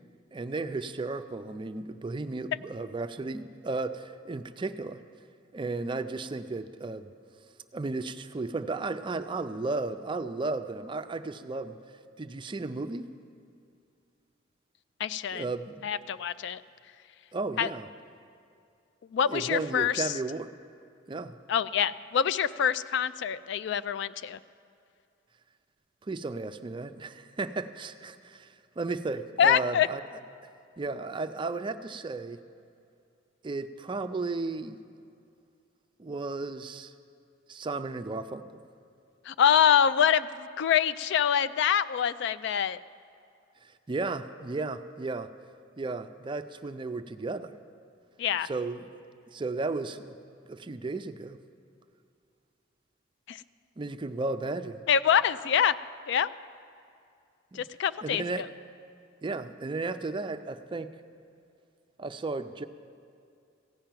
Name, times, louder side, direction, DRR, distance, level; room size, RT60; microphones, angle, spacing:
voice 1, 0.3-5.0 5.5-7.1 7.7-11.8 12.2-13.1 15.3-15.9 17.3-17.9 19.3-20.5 21.1-21.4 26.1-30.0 30.8-32.4 33.4-34.8 36.0-36.9 37.5-38.6 43.6-45.3 45.8-47.5 48.4-48.9 49.3-50.1 50.5-51.4 53.8-54.8 57.5-57.6 58.0-58.5 59.2-60.9 62.0-62.6, right 3 dB, 25° right, 10 dB, 0.4 m, -34 dB
voice 2, 15.0-15.4 15.8-16.6 17.6-17.7 19.1-20.1 21.5-24.4 29.4-29.9 39.3-42.8 48.2-48.5 53.3-53.4 54.9-55.8 56.1-56.3 57.5-58.5, left 8 dB, 60° left, 15 dB, 0.3 m, -25 dB
15.5 x 5.7 x 8.9 m, 2.5 s
head